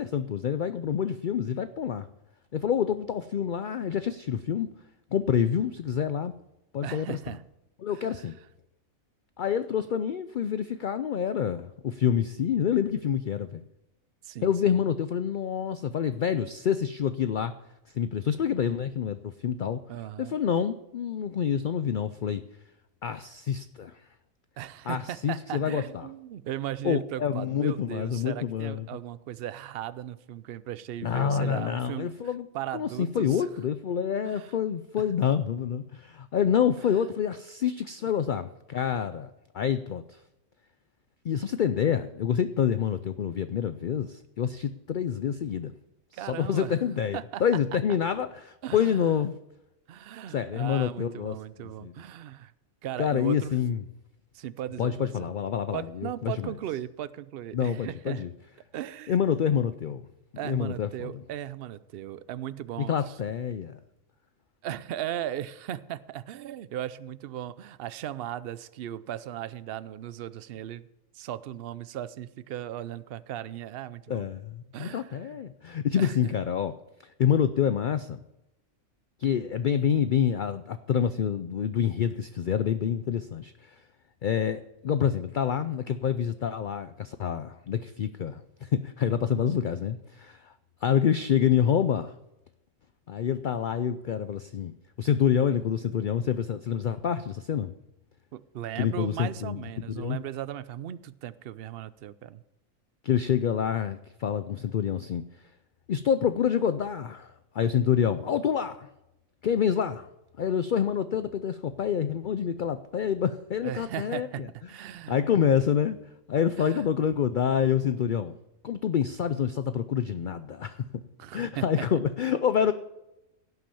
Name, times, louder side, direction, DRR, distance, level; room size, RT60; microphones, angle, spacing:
voice 1, 0.0-2.1 2.5-4.7 5.1-6.3 6.7-7.4 7.8-8.4 9.4-13.6 14.4-17.5 17.9-19.8 20.2-22.4 23.0-23.9 24.9-26.1 26.8-28.9 31.0-32.5 32.7-40.0 41.2-45.7 46.1-49.4 50.3-51.4 51.8-51.9 53.0-53.8 54.8-56.5 57.5-58.3 59.1-60.0 60.4-61.1 62.8-63.8 74.1-76.7 77.2-78.2 79.2-83.8 84.2-90.5 90.8-92.1 93.1-97.7 98.7-99.6 99.9-100.2 103.0-105.2 105.9-108.9 109.4-110.1 110.4-114.5 115.1-116.0 116.3-118.4 118.6-121.0 121.3-122.7, left 8 dB, 75° left, 11 dB, 0.4 m, -27 dB
voice 2, 6.8-7.4 7.9-8.3 14.2-14.8 19.9-20.4 24.6-32.1 32.5-33.5 34.2-34.6 35.0-35.1 46.1-46.7 47.1-47.4 48.6-49.2 49.9-52.5 52.8-53.6 54.3-55.3 55.7-58.2 58.7-59.1 60.4-63.2 64.6-70.9 71.1-74.3 74.7-75.4 76.0-76.3 98.3-102.4 113.6-115.2 116.6-116.8 121.2-121.8, right 12 dB, 60° right, 16 dB, 0.6 m, -37 dB
16.5 x 5.9 x 6.9 m, 0.91 s
omnidirectional pair, 1.4 m